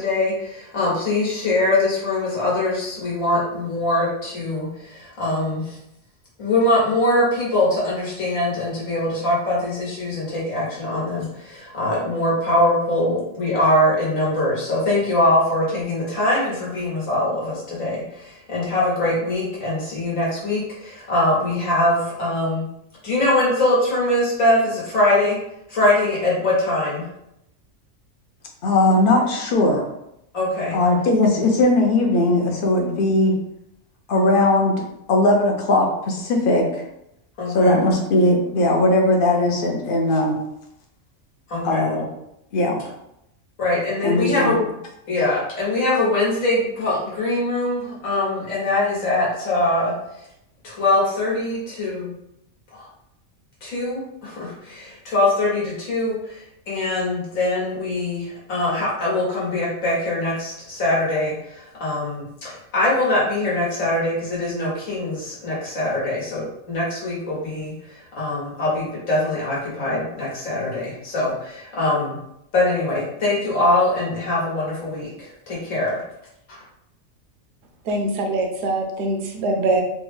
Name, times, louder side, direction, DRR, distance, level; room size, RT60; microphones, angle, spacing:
voice 1, 0.0-5.8 6.4-22.7 23.0-25.4 25.7-27.1 30.3-30.8 37.4-37.8 41.5-41.9 43.6-44.6 45.1-49.9 50.6-52.1 52.7-52.9 53.6-72.2 72.5-76.0, left 1 dB, 80° left, -6 dB, 1.4 m, -22 dB
voice 2, 28.6-29.8 30.7-33.3 34.1-34.8 35.1-36.8 37.5-40.4 41.6-42.0 42.5-42.8 44.0-44.5, left 2 dB, 55° left, 1 dB, 0.6 m, -18 dB
voice 3, 77.9-79.8, right 2 dB, 65° right, 2 dB, 0.8 m, -23 dB
3.4 x 2.0 x 3.1 m, 0.80 s
omnidirectional pair, 1.4 m